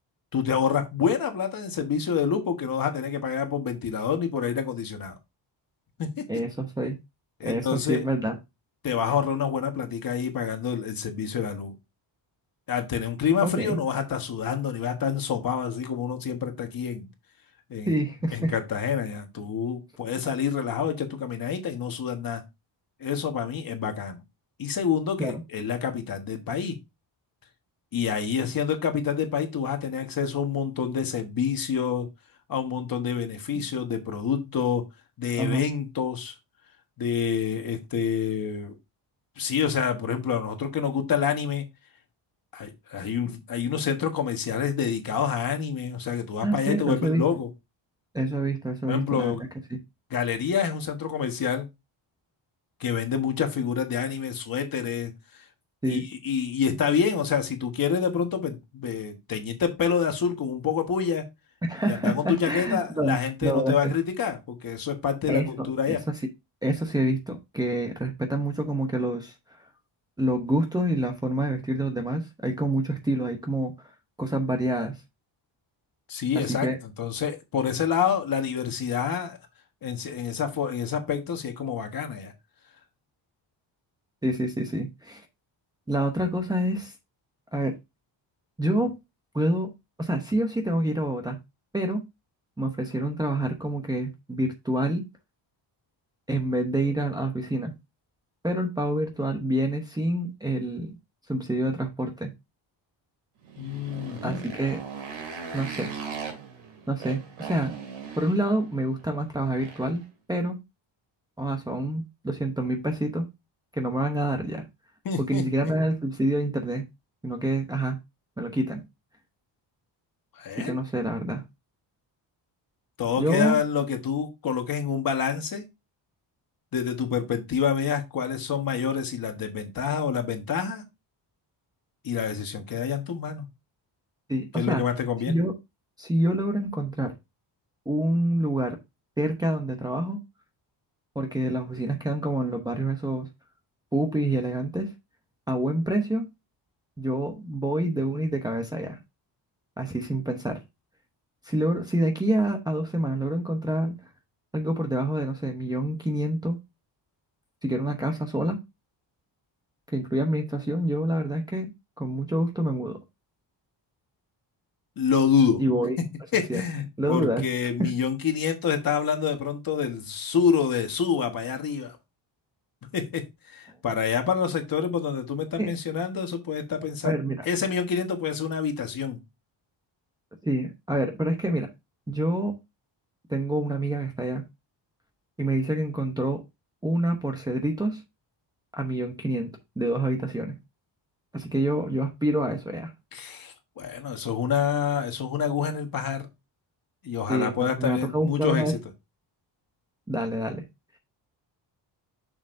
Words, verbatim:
Tú te ahorras buena plata en servicio de luz porque no vas a tener que pagar por ventilador ni por aire acondicionado. Eso sí, eso sí es Entonces, verdad. te vas a ahorrar una buena platica ahí pagando el, el servicio de la luz. Al tener un clima Ok, frío no vas a estar sudando ni vas a estar ensopado así como uno siempre está aquí en, en, sí, en Cartagena. Ya. Tú puedes salir relajado, echar tu caminadita y no sudas nada. Eso para mí es bacano. Y segundo, que claro, es la capital del país. Y ahí, siendo el capital del país, tú vas a tener acceso a un montón de servicios, a un montón de beneficios, de productos, de ajá, eventos, de este. Sí, o sea, por ejemplo, a nosotros que nos gusta el anime, hay, hay, un- hay unos centros comerciales dedicados a anime, o sea, que tú vas ah, para allá sí, y te eso he vuelves visto, loco. eso he visto, eso he Por visto, la verdad ejemplo, es que sí. Galería es un centro comercial que vende muchas figuras de anime, suéteres. Y, Sí, y- y está bien, o sea, si tú quieres de pronto pe- pe- teñirte el pelo de azul con un poco de puya y andar con tu chaqueta, la no, gente no no, te va a eso, criticar, porque eso es parte de la eso, cultura allá. eso sí, eso sí he visto, que respetan mucho como que los, los gustos y la forma de vestir de los demás. Hay como mucho estilo, hay como cosas variadas. Sí, Así exacto. que, Entonces, por ese lado, la diversidad en, ese- en, esa, fo- en ese aspecto sí es como bacana ya. sí, sí, sí, sí. La otra cosa es, a ver, yo puedo, o sea, sí o sí tengo que ir a Bogotá, pero me ofrecieron trabajar como que virtual en vez de ir a, a la oficina. Pero el pago virtual viene sin el subsidio de transporte. Así que, no sé, no sé. O sea, por un lado me gusta más trabajar virtual, pero, o sea, son doscientos mil pesitos que no me van a dar ya. Porque ni siquiera me dan el subsidio de internet, sino que, ajá, me lo quitan. Así que Bueno, no sé, la verdad. todo queda Yo, en lo que tú coloques en un balance. Desde tu perspectiva veas cuáles son mayores y las desventajas o las ventajas y la decisión queda ya en tus manos. sí, ¿Qué o es lo que más sea, te si conviene? yo, si yo logro encontrar un lugar cerca donde trabajo, porque las oficinas quedan como en los barrios esos pupis y elegantes, a buen precio, yo voy de una y de cabeza allá, así sin pensar. Si, logro, si de aquí a, a dos semanas logro encontrar algo por debajo de, no sé, millón quinientos, si quiero una casa sola, que incluya administración, yo la verdad es que con mucho gusto me mudo Lo y dudo. voy presencial. ¿Lo dudas? Porque millón quinientos estás hablando de pronto del sur o de Suba para allá arriba. Para allá, para los sectores por donde tú me estás Sí. mencionando, eso puede estar A ver, pensando. mira, Ese millón quinientos puede ser una habitación. sí, a ver, pero es que mira, yo tengo una amiga que está allá y me dice que encontró una por Cedritos a millón quinientos de dos habitaciones. Así que yo, yo aspiro a eso ya. Bueno, eso es una, eso es una aguja en el pajar y ojalá Sí, me, puedas me va a tener tocar buscar muchos una vez. éxitos. Dale, dale.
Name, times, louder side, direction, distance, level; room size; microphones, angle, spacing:
voice 1, 0.3-5.1 6.0-6.2 7.4-8.0 8.8-11.7 12.7-17.1 17.7-17.9 18.3-22.4 23.0-24.2 24.6-26.8 27.9-32.1 32.5-34.9 35.2-36.3 37.0-38.7 39.4-41.6 42.5-47.5 48.9-49.4 50.1-51.7 52.8-55.1 55.9-61.2 61.9-66.0 76.1-76.7 77.0-79.4 79.8-82.3 103.6-104.4 115.0-115.7 120.4-120.8 123.0-125.7 126.7-130.8 132.0-133.5 134.5-135.4 165.0-165.6 166.3-172.0 172.9-177.2 177.4-179.2 193.1-196.3 197.0-198.7, left 7 dB, 45° left, 1.5 m, -27 dB
voice 2, 6.3-7.0 7.4-8.4 13.4-13.8 17.9-18.5 25.2-25.4 33.5-33.6 35.4-35.6 46.4-47.2 48.1-49.4 55.8-56.1 61.7-63.9 65.3-66.0 66.6-69.6 70.2-73.9 74.2-75.0 76.3-76.8 84.2-85.2 85.9-86.9 87.5-87.7 88.6-89.0 89.3-89.7 90.0-91.4 91.7-92.0 92.6-95.0 96.3-97.7 98.4-101.0 101.3-102.3 104.2-104.8 105.5-105.9 106.9-107.7 108.2-110.0 110.3-110.6 111.4-113.3 113.7-114.7 115.2-116.9 117.2-118.0 118.4-118.8 120.6-121.4 123.2-123.6 134.3-134.8 135.3-135.5 136.0-137.1 137.9-138.8 139.2-140.2 141.1-143.3 143.9-144.9 145.5-146.2 147.0-149.0 149.8-150.6 151.4-153.9 154.5-156.6 157.6-158.6 159.9-161.7 162.0-163.0 165.6-166.0 166.5-166.6 167.0-167.4 167.8-167.9 175.6-175.7 177.0-177.5 180.4-181.7 182.1-182.6 183.3-184.4 185.4-186.4 186.8-188.0 188.8-190.5 191.3-192.9 197.3-198.7 200.1-200.6, right 1 dB, 10° right, 0.9 m, -27 dB
Motorcycle, 103.4-110.0, right 5 dB, 80° right, 3.0 m, -39 dB
7.0 x 6.6 x 2.6 m
wide cardioid pair, 175°, 47 cm